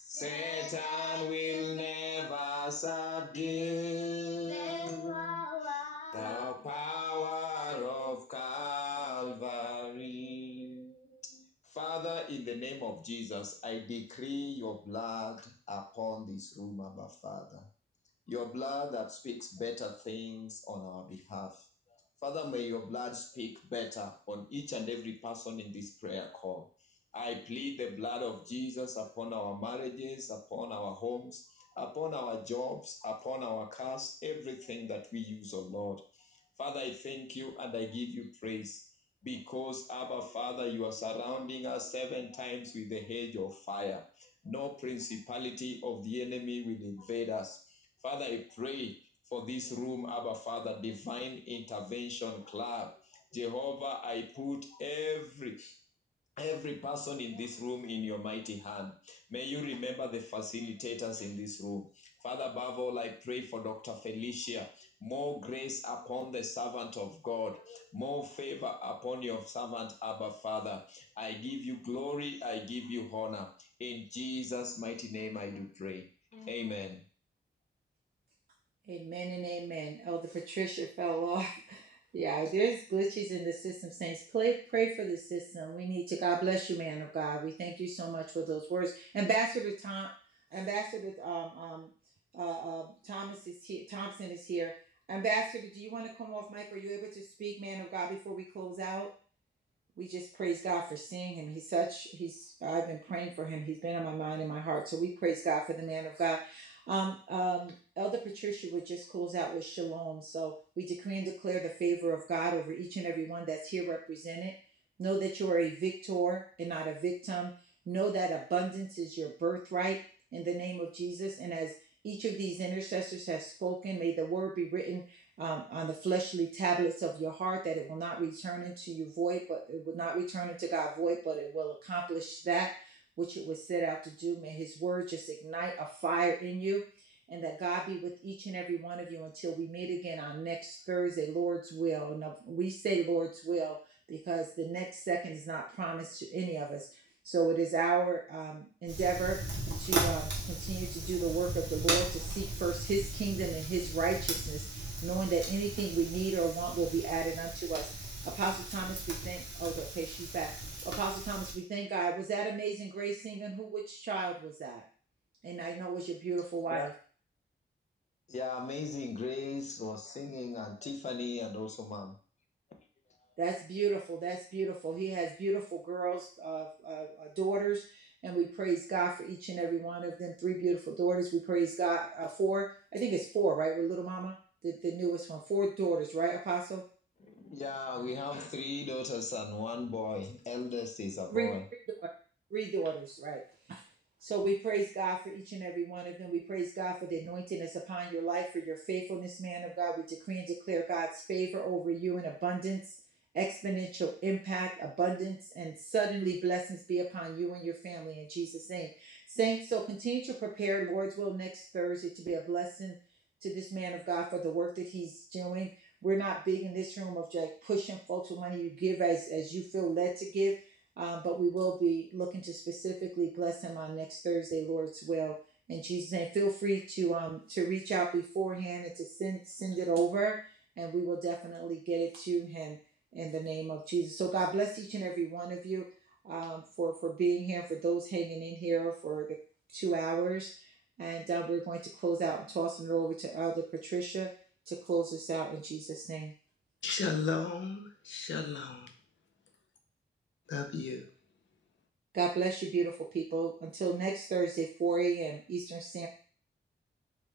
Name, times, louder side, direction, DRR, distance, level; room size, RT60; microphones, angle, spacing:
voice 1, 0.0-17.6 18.3-21.7 22.2-26.6 27.1-36.0 36.6-38.8 39.2-47.6 48.0-48.9 49.3-55.7 56.4-76.1 76.3-77.0 166.7-166.9 168.3-172.2 187.2-191.6, left 4 dB, 40° left, 5 dB, 0.5 m, -38 dB
voice 2, 78.9-90.1 90.5-91.9 92.3-94.7 95.1-99.1 100.0-114.5 115.0-117.5 117.9-120.0 120.3-121.7 122.0-143.8 144.1-149.4 149.8-157.9 158.2-164.8 165.4-166.9 173.4-182.6 182.9-184.3 184.6-186.8 191.3-191.5 192.5-193.4 193.7-193.8 194.2-202.9 203.3-213.0 213.4-220.5 221.0-225.3 225.7-230.3 230.8-232.8 233.1-235.8 236.2-239.3 239.7-240.7 241.0-244.3 244.7-246.3 252.1-256.1, right 4 dB, 55° right, 0 dB, 0.4 m, -34 dB
Fire, 148.9-161.5, right 1 dB, 85° right, 0.9 m, -37 dB
voice 3, 246.8-248.9 250.5-251.1, left 5 dB, 85° left, 5 dB, 0.5 m, -35 dB
3.4 x 2.2 x 3.2 m, 0.42 s
wide cardioid pair, 155°, 19 cm